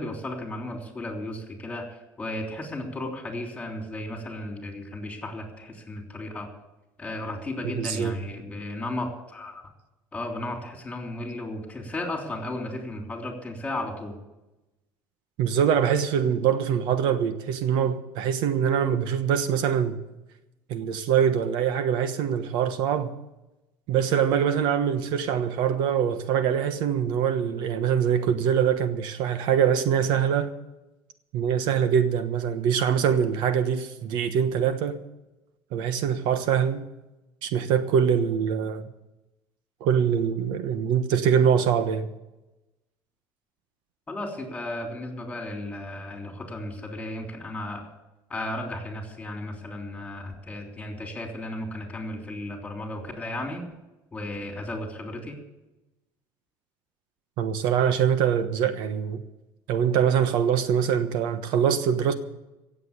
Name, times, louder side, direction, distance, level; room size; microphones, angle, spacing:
voice 1, 0.0-6.5 7.0-9.6 10.1-14.2 44.1-47.9 48.3-53.6 54.1-55.4, left 1 dB, 15° left, 3.3 m, -34 dB
voice 2, 7.6-8.2 15.4-20.0 20.7-23.1 23.9-30.5 31.3-35.0 35.7-36.9 37.4-38.9 39.8-42.1 57.4-59.2 59.7-62.1, right 8 dB, 75° right, 1.2 m, -24 dB
16.5 x 7.9 x 8.2 m
cardioid pair, 140°, 8 cm